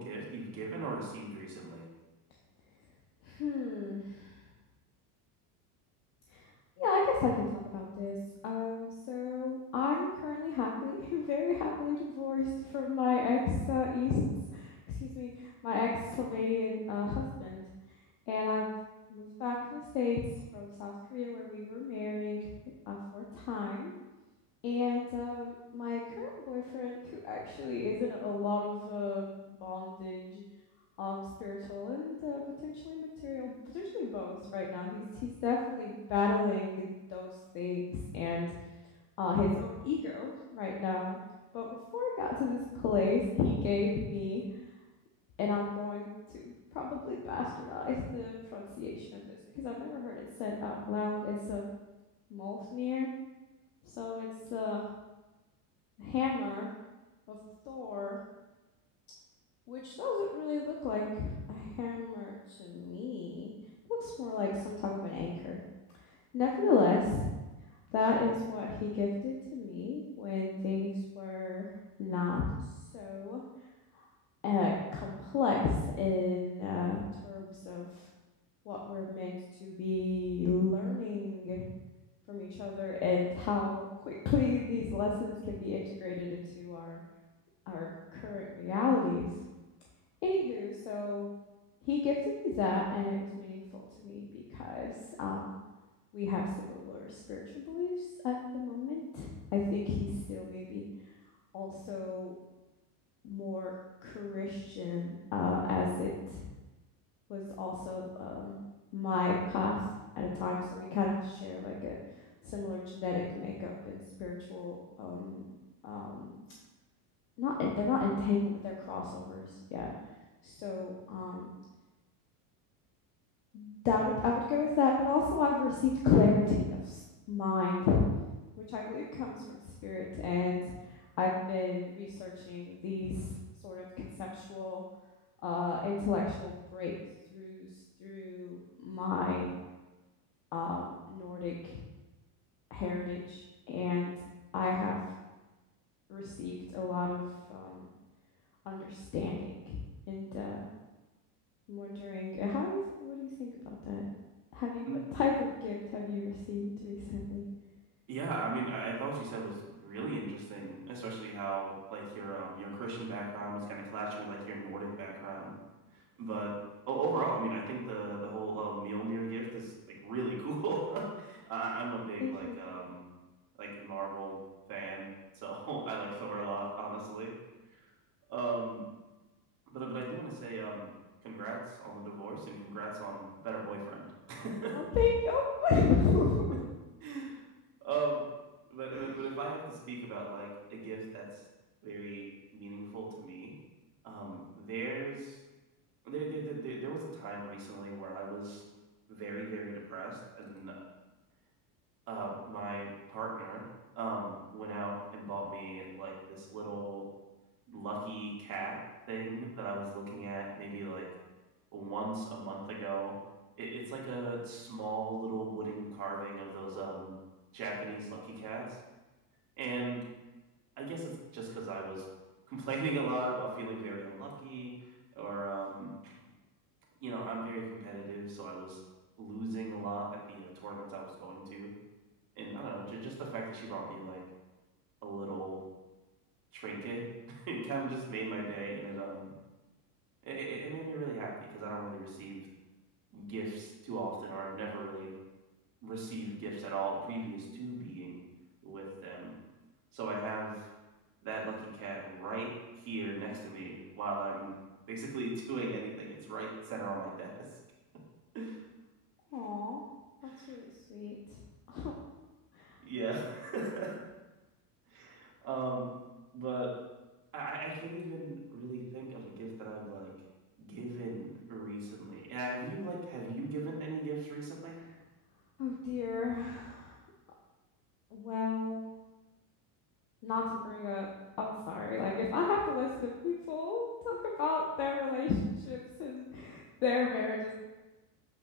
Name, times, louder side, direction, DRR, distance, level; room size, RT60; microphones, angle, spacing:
voice 1, 0.0-1.9 124.0-124.1 154.9-155.0 158.1-165.5 165.9-166.6 166.9-173.0 173.6-174.4 174.7-175.1 175.4-177.3 178.3-178.8 179.7-180.9 181.2-184.8 186.5-186.6 187.0-187.4 187.8-188.3 188.7-191.4 191.8-193.5 194.0-195.4 196.0-198.6 199.1-200.8 202.1-203.7 204.0-207.1 207.7-208.8 209.1-211.1 211.7-213.2 213.6-217.1 217.5-218.8 219.6-220.0 220.8-222.1 222.5-226.2 227.0-228.8 229.2-231.7 232.4-234.2 235.0-235.6 236.5-239.3 240.2-242.4 243.1-245.1 245.8-248.2 248.6-249.3 249.9-250.7 251.2-254.5 254.9-257.5 258.3-258.6 260.2-260.6 262.8-264.0 264.9-265.9 266.3-266.7 267.3-270.1 270.6-274.8, right 3 dB, 45° right, -3 dB, 2.0 m, -38 dB
voice 2, 3.2-4.4 6.3-6.5 6.8-7.4 7.7-8.2 8.4-14.2 14.5-17.7 18.3-18.7 19.1-20.2 20.5-22.4 22.9-23.9 24.6-30.4 31.0-38.5 39.2-41.2 41.5-41.7 41.9-44.6 45.4-46.1 46.3-51.6 52.3-53.1 53.9-54.9 56.0-56.7 57.3-57.4 57.7-58.2 59.7-63.5 63.9-65.6 66.3-67.3 67.9-71.7 72.0-72.4 72.9-73.4 73.9-74.0 74.4-78.1 78.7-79.3 79.6-81.7 82.3-87.0 87.7-89.3 90.2-91.3 91.8-95.6 96.1-100.8 101.5-102.3 103.2-103.7 104.0-106.5 107.3-108.6 108.9-109.9 110.2-115.4 115.8-116.3 117.4-119.9 120.4-121.5 123.5-128.0 128.6-133.4 133.6-134.8 135.4-136.9 137.3-139.5 140.5-141.8 142.7-144.1 144.5-145.0 146.1-147.9 148.7-149.8 150.1-150.7 151.7-154.0 154.5-157.4 172.2-172.6 184.7-186.4 188.9-189.0 259.3-259.8 260.2-261.4 261.7-261.9 262.5-262.8 275.6-277.0 278.1-278.9 280.2-281.1 281.4-287.5, left 4 dB, 55° left, 0 dB, 0.9 m, -33 dB
8.1 x 5.8 x 2.4 m, 1.1 s
supercardioid pair, 130°, 48 cm